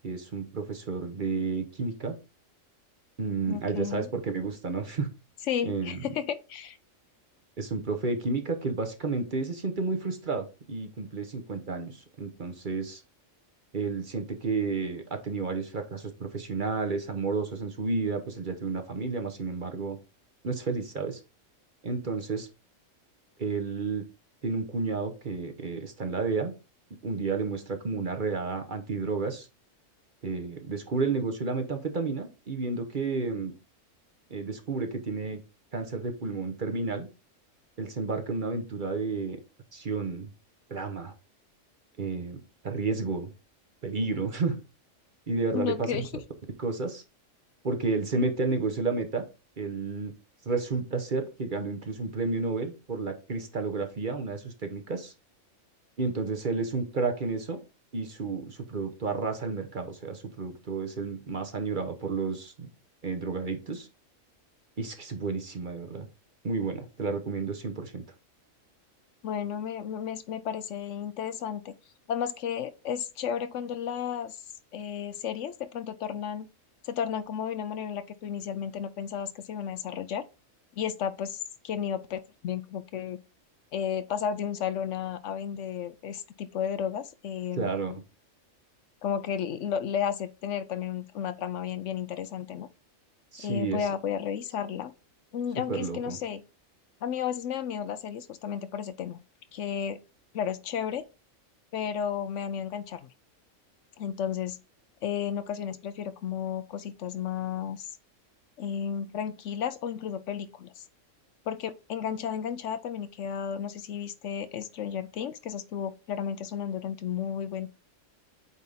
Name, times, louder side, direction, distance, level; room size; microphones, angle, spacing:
voice 1, 0.0-2.1 3.2-5.1 5.6-6.0 7.6-13.0 13.7-20.0 20.4-21.2 21.8-22.5 23.4-24.0 24.4-26.5 27.0-29.5 30.2-33.5 34.3-35.4 35.7-37.1 37.8-39.4 39.7-40.3 40.7-41.1 42.0-43.3 43.8-44.6 45.3-46.0 46.6-47.0 47.6-49.2 49.6-50.1 50.4-55.1 56.0-57.6 57.9-62.7 63.0-63.9 64.8-66.1 66.4-68.0 87.5-87.9 93.3-93.9 95.7-96.2, right 4 dB, 40° right, 1.1 m, -31 dB
voice 2, 3.5-4.1 5.5-6.8 45.5-46.1 69.2-71.7 72.1-74.4 74.7-76.5 76.8-80.2 80.8-83.2 83.7-87.7 89.0-92.7 93.4-94.9 95.3-96.4 97.0-99.2 99.5-100.0 100.3-101.1 101.7-103.1 104.0-104.6 105.0-107.9 108.6-110.8 111.5-117.7, left 8 dB, 75° left, 0.9 m, -33 dB
8.4 x 3.6 x 4.0 m
omnidirectional pair, 1.3 m